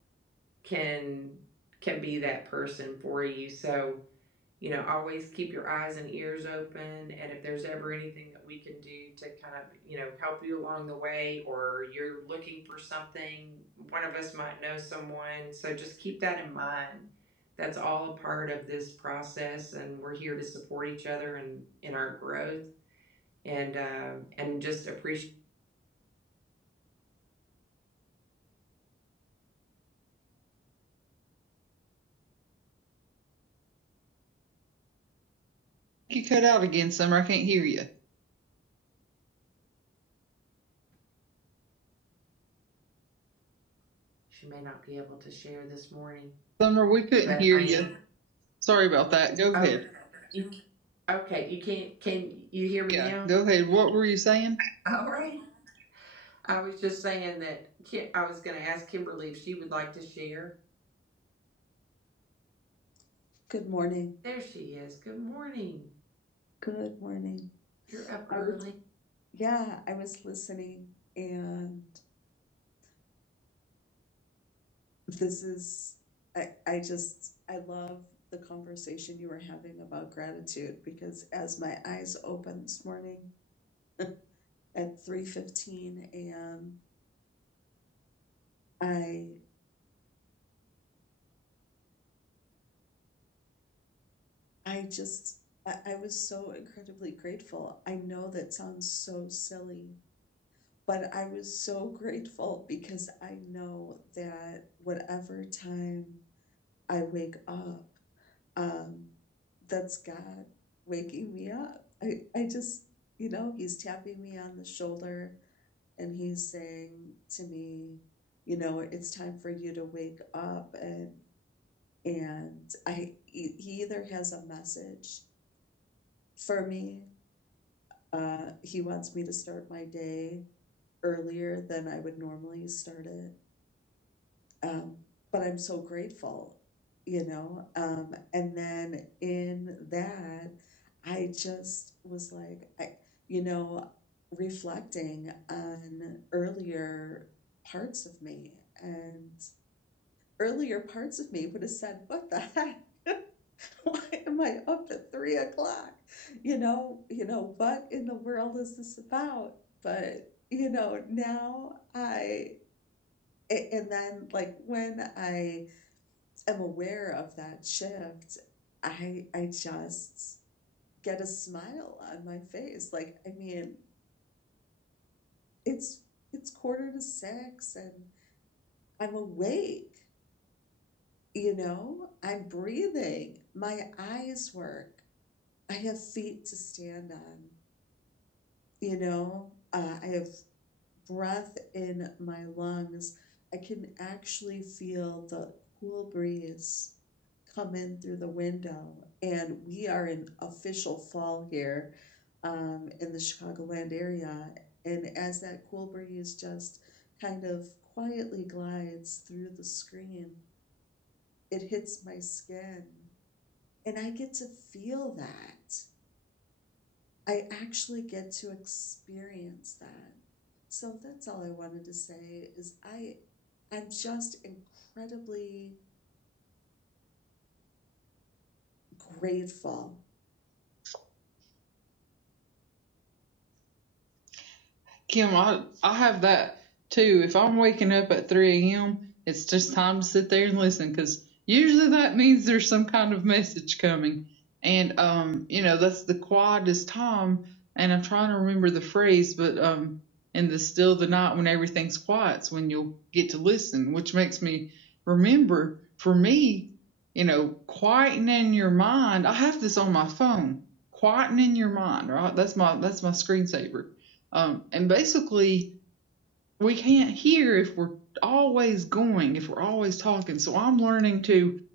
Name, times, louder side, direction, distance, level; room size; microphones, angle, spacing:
voice 1, 0.6-1.4 1.8-4.0 4.6-17.0 17.6-22.7 23.4-25.3 44.3-46.3 47.2-48.0 49.5-50.6 51.1-53.3 54.8-55.5 55.9-60.5 64.2-65.9 67.9-68.7, right 2 dB, 60° right, 1.0 m, -36 dB
voice 2, 36.1-37.9 46.6-47.9 48.6-49.8 52.9-54.7 230.9-231.0 234.3-234.4 235.1-236.5 236.9-239.0 239.3-241.2 241.5-244.2 244.6-247.4 247.8-249.9 250.3-252.9 253.1-254.6 255.1-255.7 256.0-256.6 257.2-260.5 261.0-263.8 264.3-265.7 266.6-267.9 268.2-271.5, right 6 dB, 90° right, 0.3 m, -23 dB
voice 3, 63.5-64.1 66.6-67.5 67.9-68.6 69.3-71.9 75.1-75.9 76.3-77.1 77.5-78.0 78.4-83.3 84.0-84.1 84.7-86.7 88.8-89.4 94.6-95.2 95.6-99.9 100.9-106.2 106.9-107.8 108.6-109.1 109.7-110.5 110.9-112.8 113.2-115.3 116.0-118.0 118.5-121.2 122.0-125.2 126.4-127.1 128.1-130.4 131.0-133.3 134.6-135.0 135.3-136.5 137.1-140.5 141.0-142.9 143.3-143.9 144.3-147.2 147.6-149.3 150.4-152.7 153.1-153.2 153.6-159.5 159.8-160.2 160.5-162.6 163.5-165.6 166.5-168.4 168.8-170.3 171.0-173.8 175.7-176.0 176.5-178.1 179.0-179.8 181.3-184.8 185.7-187.5 188.8-190.4 191.1-191.5 191.7-193.1 193.5-195.5 195.8-196.9 197.5-202.2 202.4-204.5 204.8-206.9 207.2-207.7 208.0-210.4 211.5-213.1 213.8-215.8 217.3-220.1 220.7-223.1 223.7-225.7 229.0-230.0, left 3 dB, 50° left, 0.5 m, -36 dB
6.3 x 2.6 x 3.0 m
head